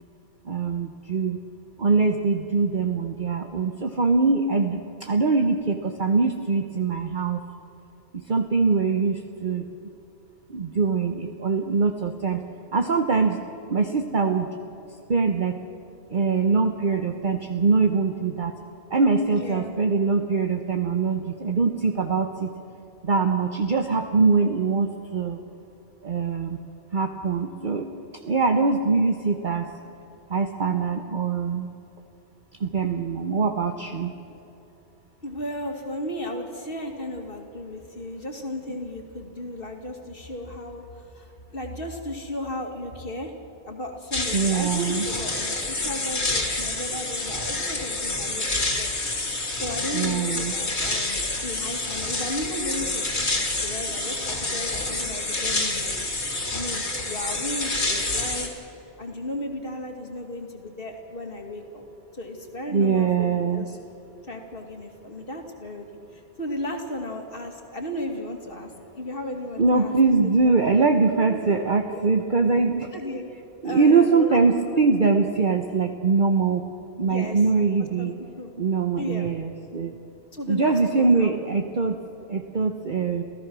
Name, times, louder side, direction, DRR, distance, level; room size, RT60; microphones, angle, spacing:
voice 1, 0.5-1.4 1.8-7.4 8.3-9.7 10.5-12.4 12.7-13.4 13.7-14.5 15.1-15.6 16.1-18.5 18.9-22.5 23.0-25.4 26.0-26.6 26.9-27.9 28.2-29.7 30.3-31.7 32.6-34.1 44.3-45.0 49.9-50.5 62.7-63.7 69.6-72.9 73.6-76.7 77.0-78.1 78.6-79.9 80.5-82.0 82.3-83.2, right 4 dB, 45° right, 5 dB, 1.0 m, -23 dB
voice 2, 19.3-19.8 35.2-43.3 43.6-48.9 49.6-53.1 53.3-56.0 56.5-58.5 59.0-61.8 62.1-63.8 64.2-65.9 66.1-70.9 71.3-71.4 71.9-72.0 72.9-73.3 73.6-74.8 77.0-77.4 78.0-78.5 79.0-79.3 80.3-81.4, left 1 dB, 55° left, 3 dB, 2.5 m, -35 dB
sound 1, 44.1-58.5, left 2 dB, 70° left, 2.9 m, -28 dB
27.5 x 15.5 x 6.2 m, 2.9 s
omnidirectional pair, 1.2 m